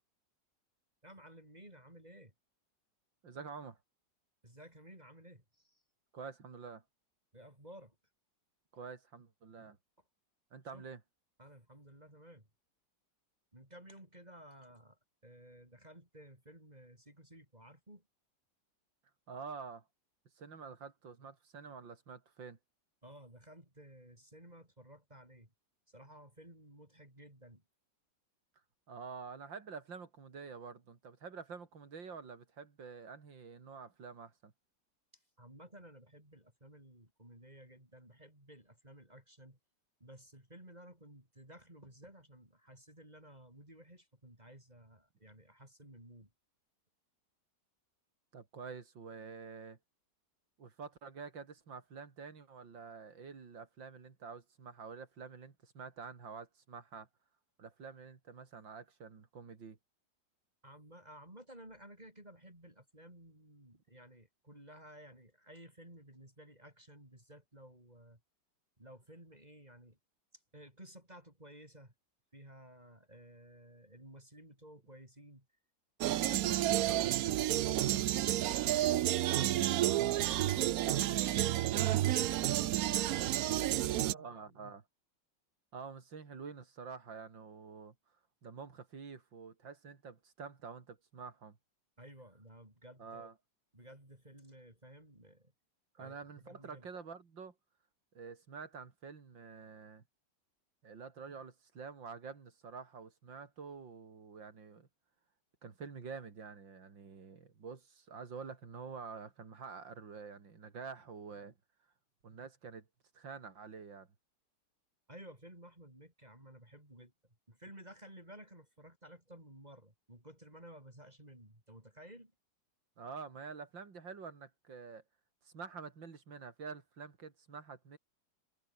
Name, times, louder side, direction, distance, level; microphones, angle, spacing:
voice 1, 1.0-2.3 4.4-5.8 7.3-8.0 10.7-10.8 11.4-12.5 13.5-18.0 23.0-25.5 25.9-27.6 35.1-39.6 40.0-46.3 60.6-68.2 68.8-70.0 70.3-71.9 72.3-75.5 76.1-78.1 78.5-82.9 83.2-84.7 92.0-93.3 93.7-95.5 96.0-96.9 115.1-117.1 117.5-122.3, right 1 dB, 20° right, 6.0 m, -55 dB
voice 2, 3.2-3.8 6.1-6.8 8.7-9.8 10.5-11.0 19.3-19.9 20.4-22.6 28.9-34.5 48.3-49.8 50.6-57.1 57.6-59.8 76.8-77.0 84.0-84.8 85.7-88.0 88.4-91.6 93.0-93.3 96.0-97.5 98.2-100.0 100.8-104.9 105.6-111.5 112.2-112.9 113.1-114.1 123.0-125.0 125.4-128.0, right 5 dB, 85° right, 3.4 m, -48 dB
sound 1, 76.0-84.1, right 13 dB, 65° right, 0.9 m, -30 dB
omnidirectional pair, 2.0 m